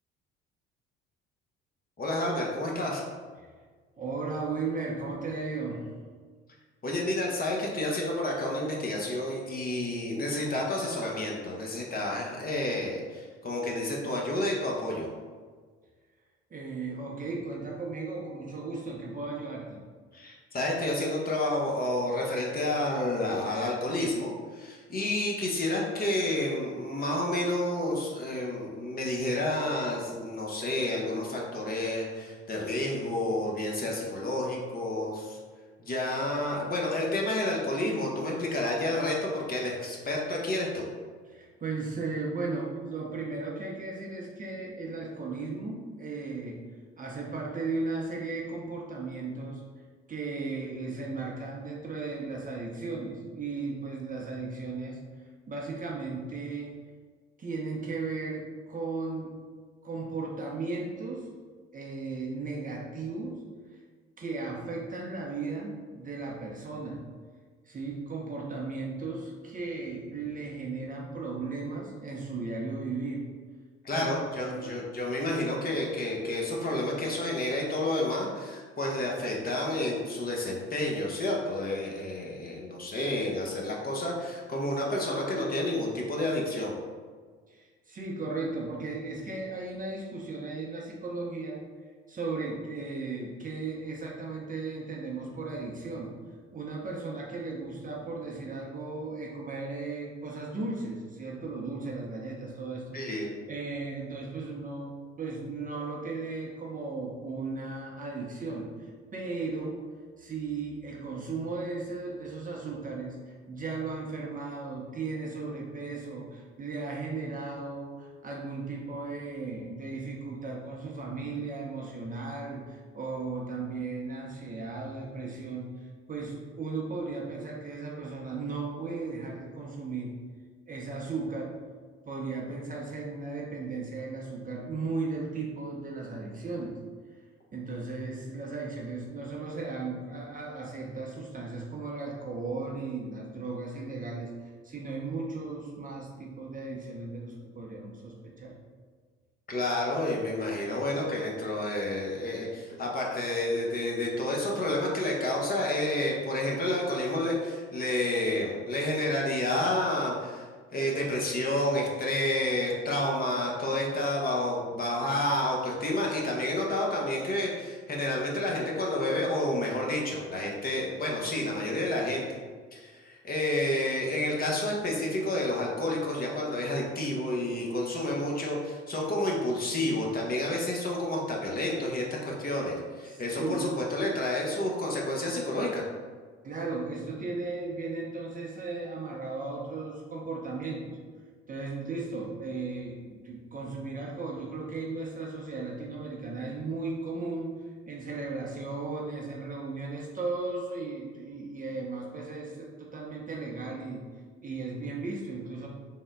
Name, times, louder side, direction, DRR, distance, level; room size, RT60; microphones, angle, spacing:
voice 1, 2.0-3.0 6.8-15.1 20.1-35.4 35.8-40.8 73.8-86.7 102.9-103.3 149.5-160.5 160.7-172.4 172.7-185.8, left 1 dB, 30° left, -2 dB, 0.8 m, -30 dB
voice 2, 4.0-5.9 16.5-19.8 41.3-46.6 47.0-49.6 50.1-55.0 55.5-56.7 57.4-58.4 58.7-59.3 59.8-61.2 61.7-63.3 64.2-67.0 67.6-73.2 73.9-74.1 74.4-74.8 87.5-91.6 92.1-96.1 96.5-103.0 103.5-109.7 110.2-130.1 130.7-131.5 132.1-136.8 137.5-148.5 183.0-183.7 186.4-191.0 191.5-197.5 197.9-204.0 204.4-205.7, right 3 dB, 25° right, -2 dB, 0.6 m, -36 dB
3.6 x 2.1 x 3.4 m, 1.5 s
hypercardioid pair, 55°, 31 cm